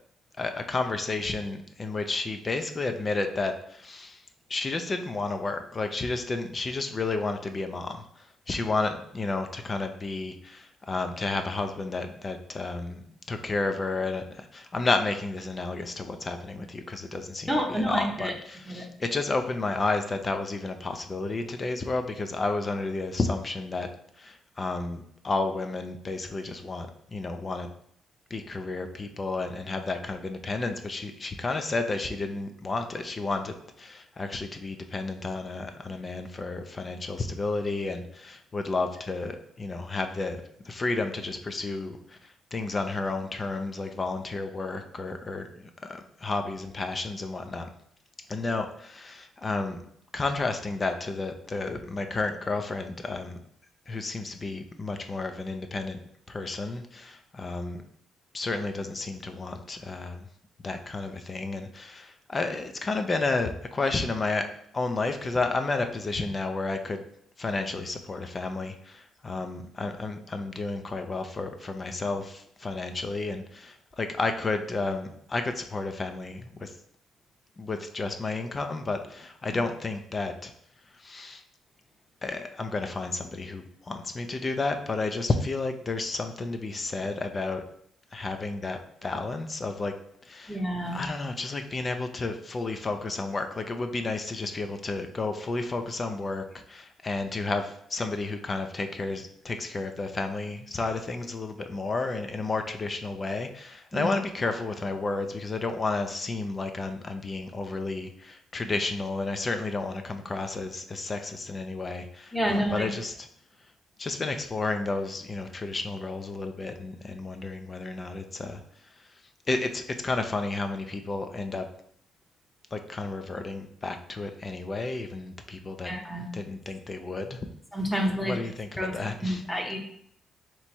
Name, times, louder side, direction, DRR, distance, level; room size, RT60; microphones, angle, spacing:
voice 1, 0.4-4.2 4.5-13.0 13.3-23.9 24.2-27.7 28.3-47.7 48.3-49.8 50.1-53.4 53.9-56.0 56.3-57.8 58.3-60.3 60.6-64.5 64.7-67.0 67.4-76.7 77.6-80.5 80.9-81.4 82.2-87.6 88.1-90.0 90.3-90.6 90.9-113.3 114.0-118.6 119.5-121.7 122.7-125.9 126.3-127.4 128.2-129.4, left 3 dB, 30° left, 6 dB, 0.5 m, -31 dB
voice 2, 17.5-18.3 18.7-18.8 90.5-91.0 103.9-104.1 112.3-112.9 125.9-126.3 127.7-128.4 128.8-129.8, equal, 10° left, 2 dB, 0.8 m, -29 dB
3.4 x 3.0 x 4.3 m, 0.67 s
cardioid pair, 90°, 0 cm